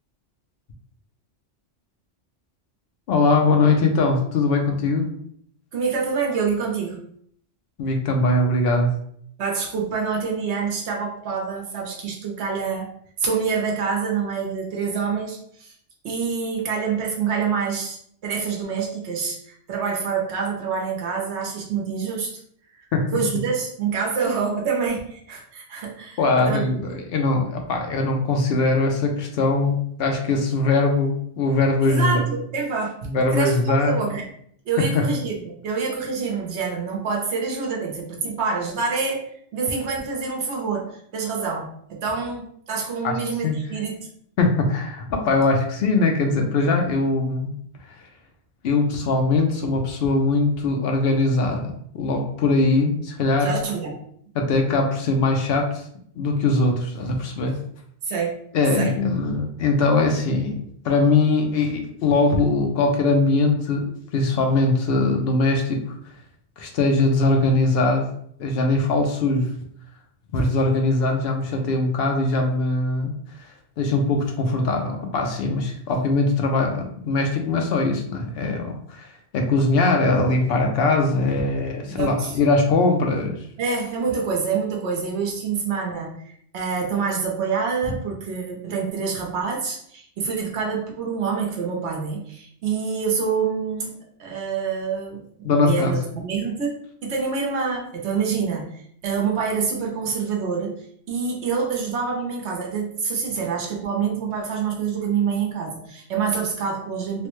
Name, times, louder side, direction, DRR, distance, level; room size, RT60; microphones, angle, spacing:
voice 1, 3.1-5.1 7.8-8.9 22.9-23.1 26.2-32.2 33.0-34.0 34.8-35.1 43.0-43.2 43.4-43.6 44.4-47.5 48.6-53.5 54.3-55.8 56.2-57.6 58.5-60.6 60.8-65.8 66.6-68.1 68.4-69.5 70.3-73.5 73.8-79.1 79.3-83.5 95.4-96.0, left 3 dB, 60° left, 3 dB, 0.8 m, -21 dB
voice 2, 5.7-7.0 9.4-12.9 13.2-15.7 16.0-22.4 23.1-26.8 31.8-34.3 34.7-44.1 53.4-54.0 58.0-58.3 58.8-59.0 81.8-82.4 83.6-96.7 97.0-107.3, right 5 dB, 70° right, -1 dB, 1.0 m, -26 dB
3.2 x 2.1 x 3.0 m, 0.65 s
omnidirectional pair, 1.2 m